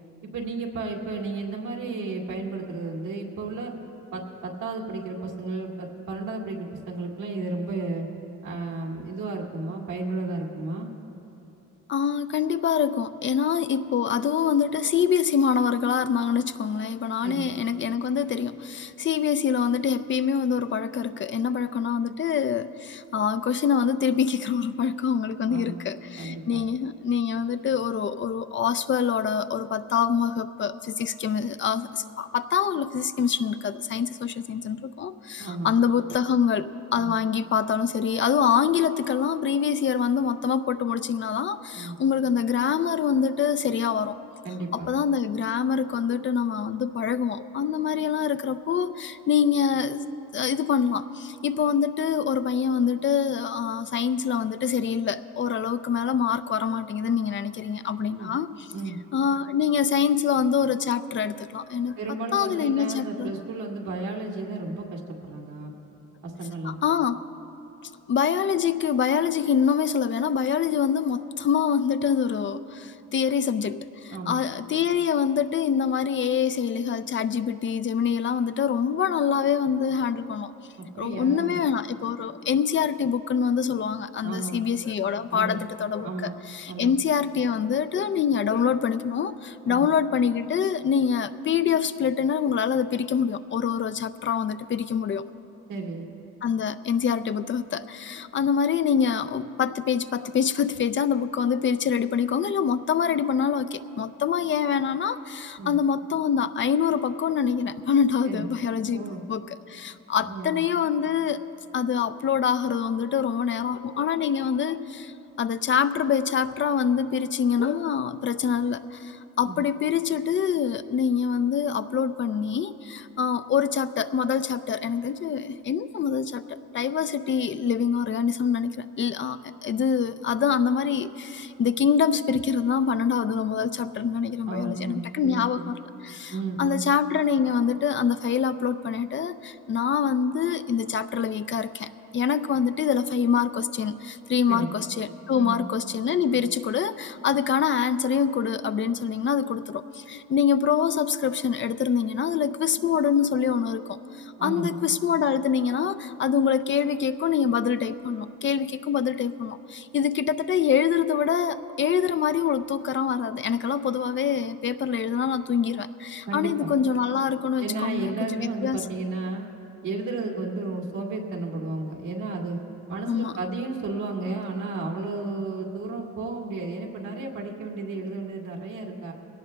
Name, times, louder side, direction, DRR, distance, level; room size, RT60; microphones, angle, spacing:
voice 1, 0.3-3.7 4.1-8.1 8.4-10.9 17.2-17.5 25.5-25.8 26.2-26.6 35.4-35.7 36.9-37.2 41.7-42.0 44.4-45.0 58.2-58.3 58.7-59.0 62.0-65.7 66.2-66.7 74.1-74.4 80.8-81.6 84.2-84.6 85.3-85.7 86.0-86.4 86.7-87.0 89.6-89.9 95.7-96.1 105.6-105.7 108.3-108.5 108.9-109.2 110.2-110.6 119.4-119.6 134.4-135.8 136.3-136.8 144.5-144.8 145.3-145.6 146.3-146.4 154.4-154.8 166.3-166.7 167.6-169.5 169.8-172.6 172.9-179.1, right 3 dB, 80° right, -1 dB, 2.0 m, -33 dB
voice 2, 11.9-44.2 44.7-50.1 50.3-58.7 59.1-62.0 62.3-63.3 66.6-67.2 68.1-80.5 81.0-95.3 96.4-111.4 111.7-115.1 115.4-126.4 126.7-135.8 136.0-141.9 142.1-168.8 173.1-173.4, left 7 dB, 40° left, 12 dB, 0.4 m, -25 dB
21.5 x 17.5 x 2.2 m, 3.0 s
cardioid pair, 90°, 30 cm